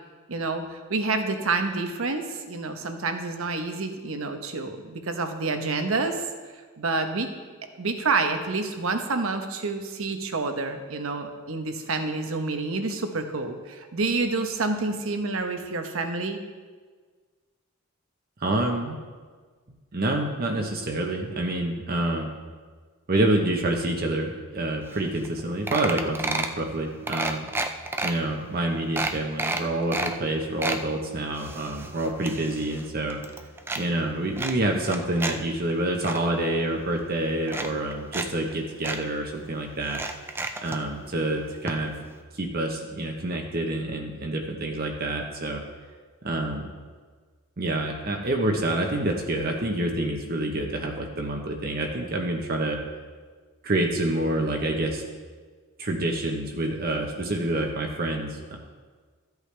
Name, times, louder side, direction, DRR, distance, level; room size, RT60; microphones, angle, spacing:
voice 1, 0.3-6.3 6.8-7.3 7.8-16.4, right 3 dB, 65° right, 6 dB, 1.0 m, -28 dB
voice 2, 18.4-19.0 19.9-22.3 23.1-27.5 28.0-33.2 33.8-40.0 40.6-41.9 42.3-45.6 46.2-46.7 47.6-52.8 53.6-55.0 55.8-58.6, right 1 dB, 45° right, 2 dB, 0.9 m, -27 dB
sound 1, 25.0-25.1 25.3-25.4 25.7-26.6 27.1-28.1 28.6-28.7 29.0-30.1 30.4-30.8 31.3-32.9 33.1-33.8 34.4-35.3 35.7-36.2 37.0-37.1 37.5-38.3 38.5-38.6 38.8-39.0 39.9-40.8 41.7-41.8 42.1-42.2, right 2 dB, 10° right, 0.4 m, -30 dB
14.0 x 8.1 x 3.3 m, 1.5 s
head